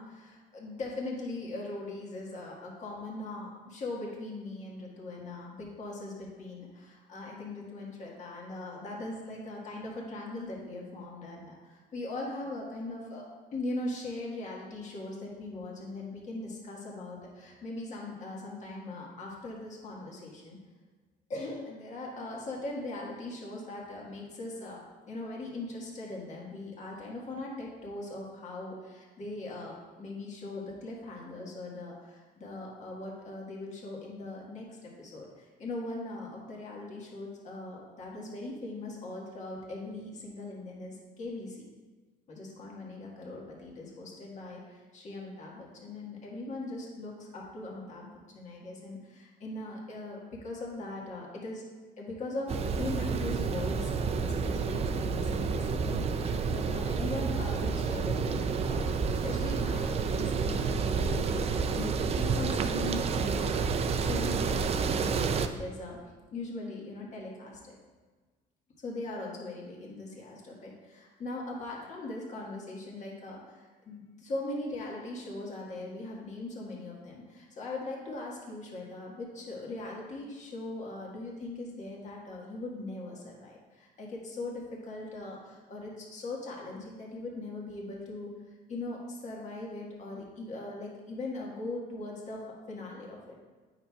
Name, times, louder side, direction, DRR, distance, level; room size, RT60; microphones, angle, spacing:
voice 1, 0.0-13.2 13.5-20.6 21.3-24.8 25.1-41.6 42.3-51.6 52.0-66.0 66.3-67.8 68.8-88.3 88.7-92.4 92.7-93.3, left 2 dB, 45° left, -3 dB, 1.7 m, -40 dB
sound 1, 52.5-65.5, right 5 dB, 35° right, 0.4 m, -29 dB
8.6 x 6.0 x 2.4 m, 1.3 s
cardioid pair, 110°, 17 cm